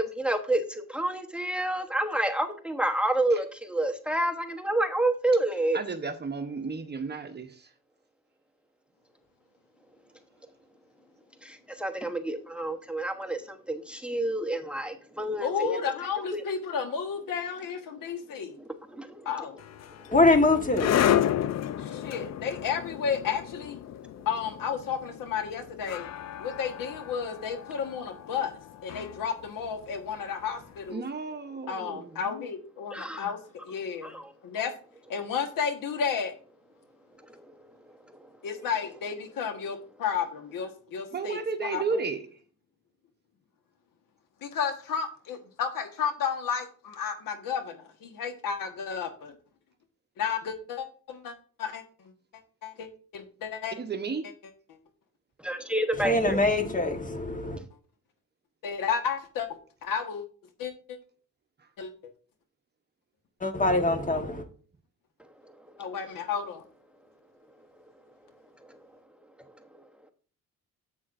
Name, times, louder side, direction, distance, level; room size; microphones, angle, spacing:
voice 1, 0.0-5.8 11.4-15.8 16.3-16.4 18.9-19.3 20.0-20.1 32.9-33.2 34.0-34.3 37.3-37.4 38.2-38.3 55.4-56.4 65.4-65.5 69.8-69.9, right 1 dB, 5° right, 1.1 m, -29 dB
voice 2, 5.7-7.5 30.9-32.1 41.1-42.2 53.8-54.2 56.0-56.2, right 4 dB, 30° right, 1.0 m, -33 dB
voice 3, 15.4-18.6 19.2-19.6 21.8-23.8 24.2-26.1 26.4-28.5 28.8-31.0 31.7-33.4 33.6-34.2 34.4-34.7 35.1-36.3 38.4-42.0 44.4-49.3 50.2-51.8 52.6-53.8 58.6-59.5 59.8-60.3 60.6-61.0 61.8-62.1 65.8-66.6, left 6 dB, 70° left, 1.5 m, -32 dB
sound 1, 19.6-30.7, left 10 dB, 50° left, 0.5 m, -32 dB
voice 4, 20.1-21.2 56.0-57.6 63.4-64.5, left 2 dB, 25° left, 1.5 m, -24 dB
9.5 x 8.0 x 2.6 m
cardioid pair, 85°, 34 cm